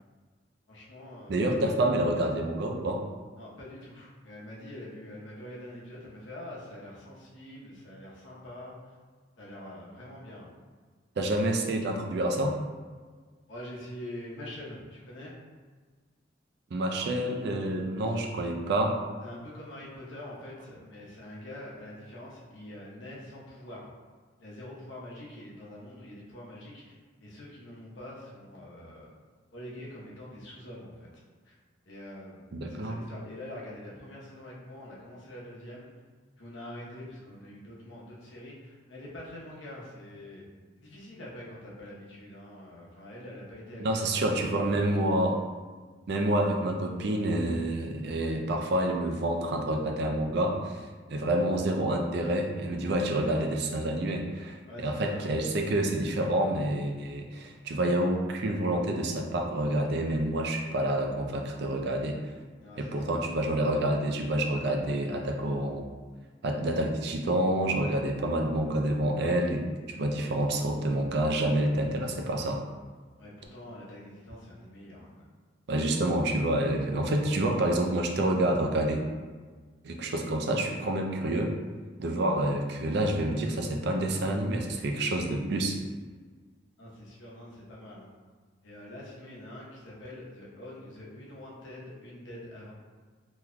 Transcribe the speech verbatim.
D'ailleurs, ta femme, elle regarde les mangas ou pas? Non, pas du tout. Mais elle m'a dit, elle a vu, elle m'a vu regarder un épisode, elle m'a fait, ah, ça a l'air sensible, ça a l'air sympa, ça a l'air euh, vraiment bien. T'as jamais essayé de l'introduire à ça? Moi, j'ai essayé Machel, tu connais? Machel, euh, non, je connais pas. C'est un peu comme Harry Potter en fait, mais c'est un gars, la différence, il euh, naît sans pouvoir. Il a zéro pouvoir magique et il est dans un monde où il y a des pouvoirs magiques, et ceux qui n'en ont pas sont euh, relégués comme étant des sous-hommes en fait. Et, euh, et c'est ça D'accord. l'histoire. Et là, elle a regardé la première saison avec moi, on a commencé la deuxième, puis on a arrêté parce qu'on a eu d'autres man- d'autres séries. Mais elle est pas très manga, c'est c'est difficile après quand t'as pas l'habitude, hein. Enfin, elle, elle a pas été Non, c'est habituée. sûr, tu vois, même moi, même moi avec ma copine, et, et parfois elle me voit en train de regarder un manga, et vraiment zéro intérêt. Elle me dit, ouais, tu regardes des dessins animés. Ouais, Et en c'est fait, ça. elle sait que c'est différent, mais tu vois, il n'y a aucune volonté de sa part de regarder, même moi, je suis pas là à la convaincre de regarder. Ouais, Et c'est pourtant, ça. tu vois, j'en ai regardé, tu vois, je regardais Attaque au- Attaque des Titans, je regardais pas mal de mangas devant elle, et tu vois, différentes sortes de mangas, jamais elle était intéressée par ça. Ouais, pourtant, l'Attaque des Titans, c'est un des meilleurs, hein, quand même. Bah justement, tu vois, euh, en fait, tu vois, par exemple, moi, je te regarde regarder quelque chose comme ça, je suis quand même curieux de voir euh, que là, je vais me dire, ça, c'est pas un dessin animé, ça, c'est quelque chose de plus. Non, c'est sûr, non, c'est pas mal, hein. Et euh, là, sinon, il y en a un qui s'appelle The, Un- The Unwanted Undead Avant.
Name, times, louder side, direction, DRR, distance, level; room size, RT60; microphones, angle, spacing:
voice 1, 0.7-1.5 3.4-8.9 9.4-10.5 13.5-15.4 18.1-18.2 19.2-23.9 24.4-26.9 27.2-29.1 29.5-31.1 31.4-31.5 31.8-35.9 36.4-40.5 40.8-44.5 54.7-55.3 62.6-63.1 73.2-75.1 86.8-88.1 88.6-92.7, left 1 dB, 90° left, -5 dB, 0.9 m, -45 dB
voice 2, 1.3-3.0 11.2-12.6 16.7-19.0 32.5-33.0 43.8-45.4 46.1-50.8 51.1-62.2 62.8-65.9 66.4-72.6 75.7-79.0 79.8-81.5 82.0-85.8, right 1 dB, 60° right, 3 dB, 0.4 m, -28 dB
3.7 x 3.0 x 2.2 m, 1.5 s
head